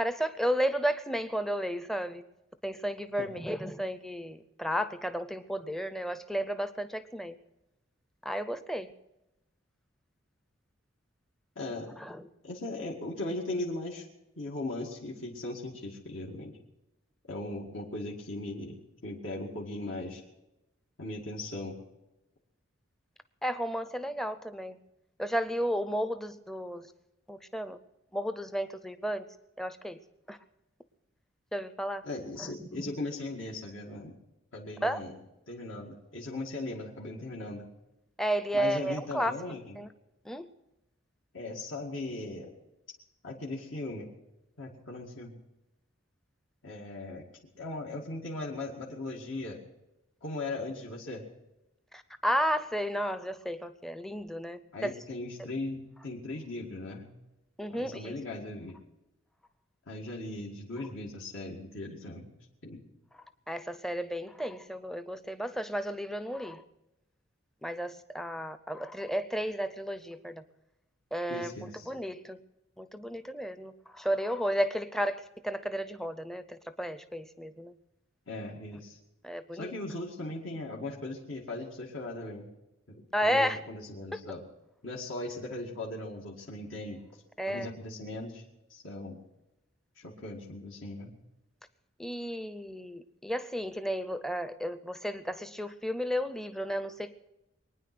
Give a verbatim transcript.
Parece, eu lembro do X-Men quando eu leio, sabe? Tem sangue vermelho, sangue prata, e cada um tem um poder, né? Eu acho que lembra bastante X-Men. Ah, eu gostei. É, essa é, ultimamente eu tenho lido mais de romance e ficção científica, geralmente. É um- uma coisa que me, que me pega um pouquinho mais a minha atenção. É, romance é legal também. Eu já li o, o Morro dos, dos. Como que chama? Morro dos Ventos Uivantes? Eu acho que é isso. Já ouviu falar? É, esse, esse eu comecei a ler, sabe? Eu não- acabei Hã? não terminando. Esse eu comecei a ler, mas acabei não terminando. É, ele Mas já é, é li um clássico, assim, também, né? Hum? é, sabe, aquele filme. Ah, que qual é o nome desse filme? É, que é, uma- é um filme que tem uma, uma, uma trilogia. Como era antes de você? Ah, sei, nossa, já sei qual que é. Lindo, né? Você Aí tem os assistiu? três, tem três livros, né? Aí Uhum, são bem isso. legais, eu li. Aí eu já li de duas vezes a série inteira, então. Essa série é bem intensa, eu, go- eu gostei bastante, mas o livro eu não li. Mas as- a, a- a tri- é três da trilogia, perdão. É Isso, muito isso. bonito. Muito bonito mesmo. Chorei horror. É aquele cara que fica na cadeira de roda, né? Tetraplégico, é esse mesmo, né? É, isso. É Só que os bonito. outros também têm algumas coisas que fazem as pessoas chorar também. Ah, Alguns é? acontecimentos, sabe? Não é só esse da cadeira de roda, não. Os outros também têm alguns É. acontecimentos que são chocantes, vamos dizer assim, né? E, e assim, que nem vo- ah, eu- você assistiu o filme e leu o livro, né? Eu não sei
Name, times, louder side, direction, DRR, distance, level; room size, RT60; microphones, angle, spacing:
voice 1, 0.0-2.2 2.6-7.4 8.2-8.9 12.0-12.3 23.4-24.8 25.2-26.9 27.3-27.8 28.1-29.3 29.6-30.0 30.3-30.4 31.5-32.1 32.4-32.5 34.8-35.0 38.2-39.3 39.8-39.9 40.2-40.5 51.9-54.9 57.6-58.1 63.5-66.6 67.6-70.4 71.1-72.4 72.8-77.7 79.2-79.7 83.1-83.6 87.4-87.7 92.0-97.3, equal, ahead, 11 dB, 0.6 m, -33 dB
voice 2, 11.6-11.9 12.4-14.1 14.4-16.6 17.3-20.2 21.0-21.8 32.0-34.2 34.5-35.1 35.5-37.7 38.5-39.8 41.3-42.5 43.2-44.1 44.6-45.3 46.6-47.2 47.6-49.6 50.2-51.2 54.7-57.1 57.7-58.8 59.9-62.3 62.6-62.9 71.3-71.9 78.3-79.0 79.5-82.5 82.9-84.4 84.8-87.0 87.5-88.4 88.7-89.2 90.0-91.1, left 2 dB, 75° left, -2 dB, 2.2 m, -38 dB
23.0 x 9.8 x 6.1 m, 0.92 s
head